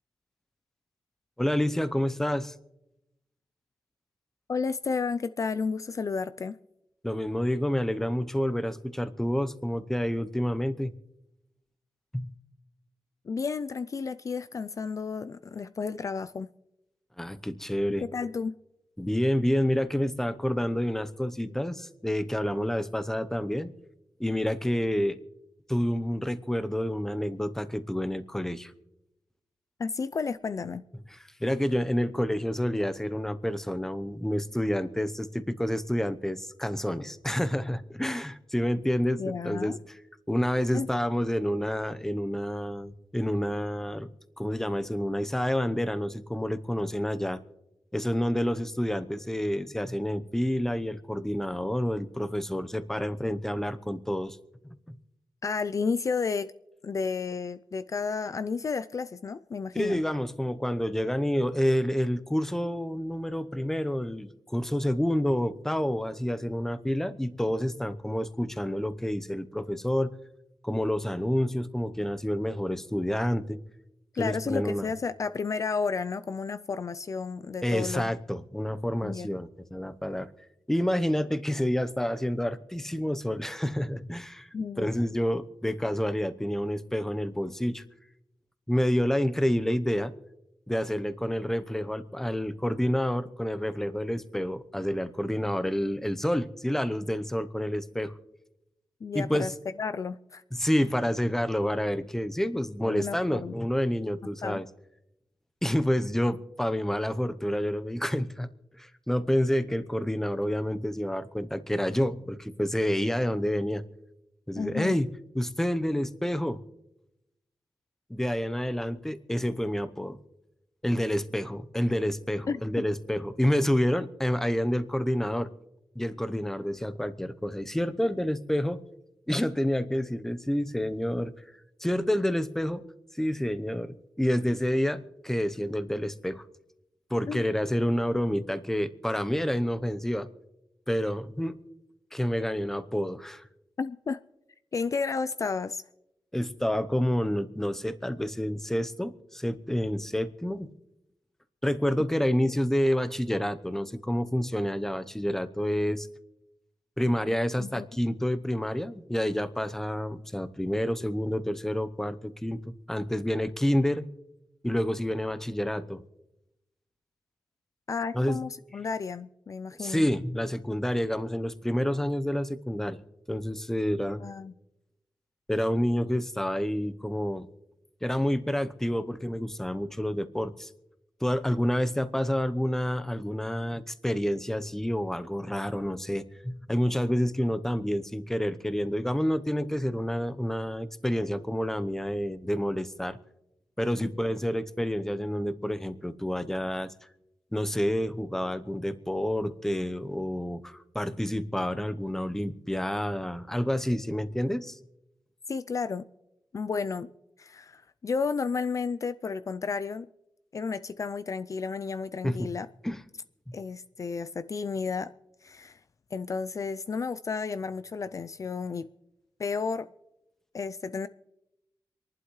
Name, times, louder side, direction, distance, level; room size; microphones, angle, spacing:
voice 1, 1.4-2.5 7.0-10.9 12.1-12.3 17.2-18.0 19.0-23.7 24.2-25.2 25.7-28.7 31.1-40.0 40.3-44.1 44.4-47.4 47.9-54.4 54.9-55.0 59.7-70.1 70.6-73.6 74.2-74.9 77.6-80.3 80.7-84.5 84.8-87.8 88.7-90.1 90.7-98.1 99.1-99.5 100.5-104.7 105.6-108.5 108.8-113.8 114.5-115.1 115.3-116.6 118.1-120.2 120.8-125.5 125.9-128.8 129.3-131.3 131.8-132.8 133.1-136.4 137.1-140.3 140.9-141.6 142.1-143.4 146.3-150.7 151.6-156.1 157.0-164.0 164.6-166.0 168.1-168.4 169.8-173.0 173.3-174.2 175.5-177.5 178.0-180.7 181.2-193.2 193.8-196.9 197.5-204.8 212.2-212.5 212.8-213.0 213.5-213.6, equal, 5° left, 0.9 m, -28 dB
voice 2, 4.5-6.6 13.3-16.5 18.0-18.5 29.8-30.8 39.2-39.8 40.7-40.9 55.4-56.5 56.8-60.0 74.1-78.1 79.0-79.3 84.5-85.1 99.0-99.5 99.8-100.4 102.8-103.5 104.4-104.6 114.6-114.9 122.5-122.6 137.3-137.4 143.8-144.2 144.7-145.8 157.6-157.9 167.9-170.1 174.2-174.5 205.5-206.1 206.5-207.1 207.4-210.1 210.5-212.7 213.5-215.1 215.4-215.8 216.1-218.9 219.4-219.9 220.5-221.1, left 5 dB, 50° left, 0.4 m, -32 dB
27.5 x 11.5 x 3.2 m
wide cardioid pair, 90°, 7 cm